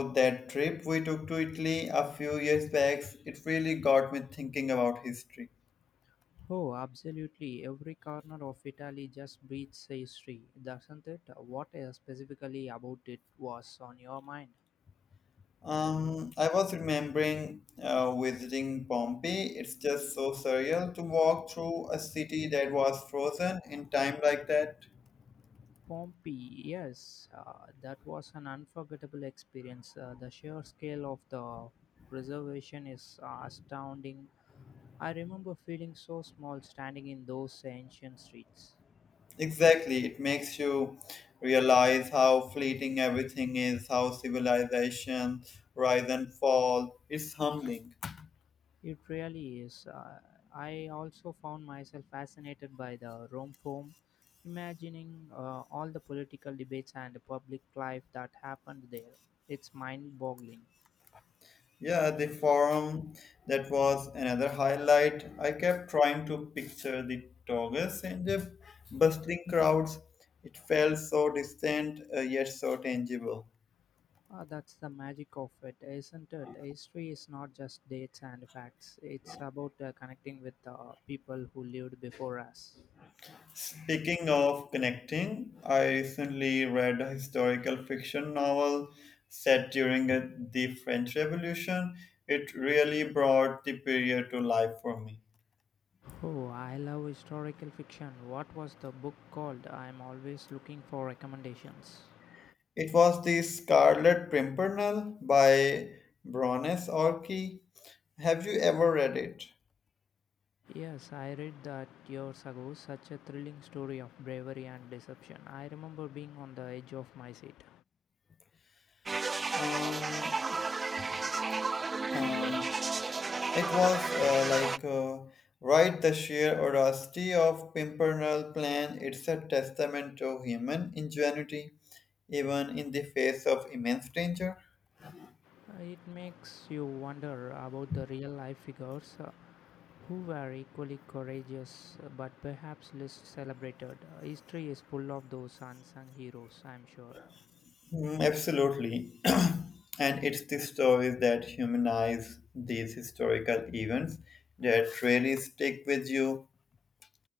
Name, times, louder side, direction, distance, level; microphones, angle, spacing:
voice 1, 0.0-5.5 15.6-24.7 39.4-45.4 45.8-48.3 61.8-70.0 70.7-73.4 79.3-79.4 83.2-95.2 102.8-106.0 106.2-107.6 107.8-109.5 119.5-120.4 122.1-122.8 123.5-125.3 125.6-131.7 132.3-134.6 135.0-135.3 137.9-138.0 147.1-147.3 147.9-154.2 154.6-156.4, left 6 dB, 45° left, 0.3 m, -30 dB
voice 2, 6.3-14.5 22.0-22.1 25.9-31.7 32.1-34.3 34.7-38.7 48.8-53.9 54.4-59.2 59.5-60.7 74.3-82.9 96.0-102.5 110.6-117.8 135.4-147.7, left 13 dB, 90° left, 0.7 m, -44 dB
sound 1, 119.1-124.8, right 4 dB, 30° right, 0.7 m, -33 dB
cardioid pair, 90°, 0 cm